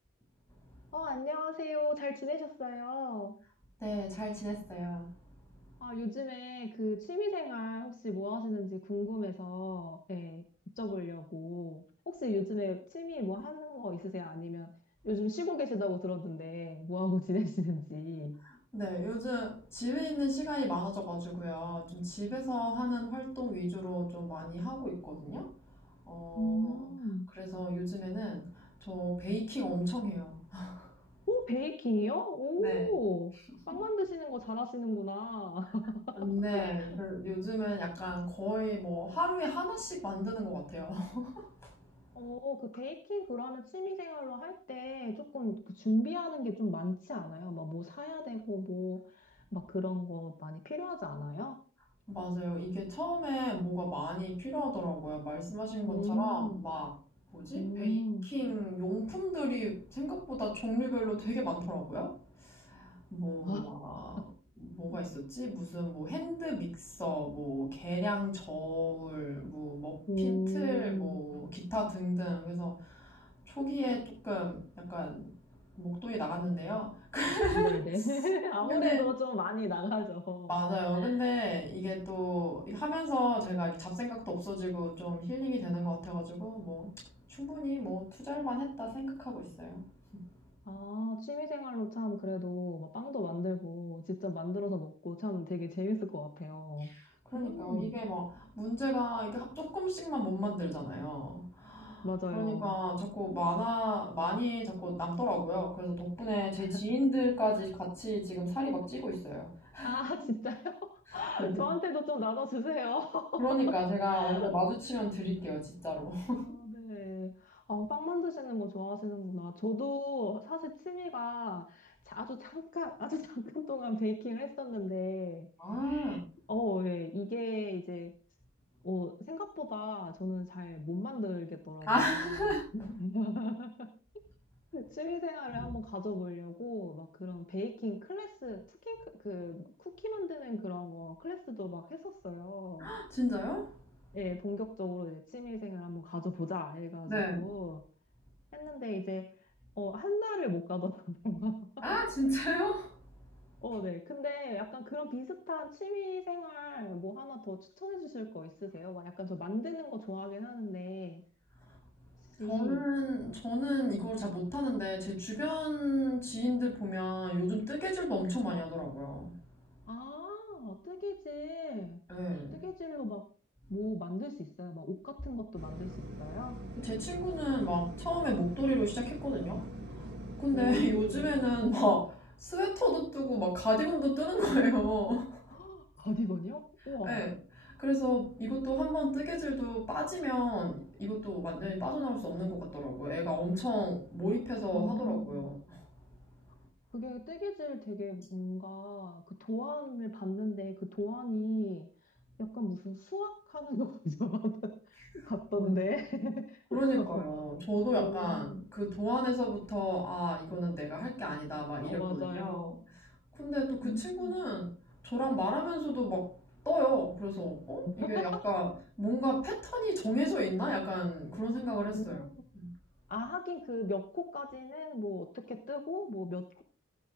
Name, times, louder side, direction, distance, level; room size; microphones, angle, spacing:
voice 1, 0.9-3.4 5.8-10.4 10.8-14.7 15.0-18.4 26.3-27.3 31.3-33.3 33.7-36.2 36.5-37.0 42.1-51.6 55.9-56.6 57.5-58.3 63.4-63.7 64.2-64.3 64.9-65.0 70.1-71.2 77.6-80.6 90.7-97.0 97.3-97.9 102.0-102.8 106.6-106.8 109.8-113.7 114.1-114.5 116.3-125.5 126.5-128.1 128.8-131.9 132.1-132.4 132.7-133.9 134.7-142.9 144.1-147.8 148.5-149.5 149.8-151.7 153.6-161.2 162.2-162.8 169.9-172.0 172.5-173.2 173.7-176.6 180.5-181.3 185.5-187.2 194.7-195.5 196.9-202.1 202.4-207.2 207.9-208.6 211.8-212.8 213.8-214.4 217.9-218.4 221.9-222.3 223.1-226.6, left 2 dB, 40° left, 0.9 m, -36 dB
voice 2, 3.8-5.1 18.4-25.5 26.0-26.9 27.3-30.9 32.6-32.9 33.3-33.8 36.1-41.7 52.1-57.0 57.3-64.3 64.6-75.2 75.8-77.8 78.6-79.1 80.5-89.9 90.1-90.2 96.8-110.1 111.1-111.7 113.4-116.5 125.6-126.2 131.9-132.9 135.5-135.7 142.8-143.7 147.1-147.5 151.8-152.9 153.7-153.8 162.4-169.3 172.1-172.6 176.8-180.1 180.4-185.6 186.8-195.8 204.9-205.8 206.2-206.3 206.7-214.7 215.0-216.3 216.6-222.7, equal, 10° left, 7.2 m, -34 dB
sound 1, 175.6-181.7, right 1 dB, 50° right, 2.0 m, -43 dB
16.0 x 15.0 x 2.5 m
head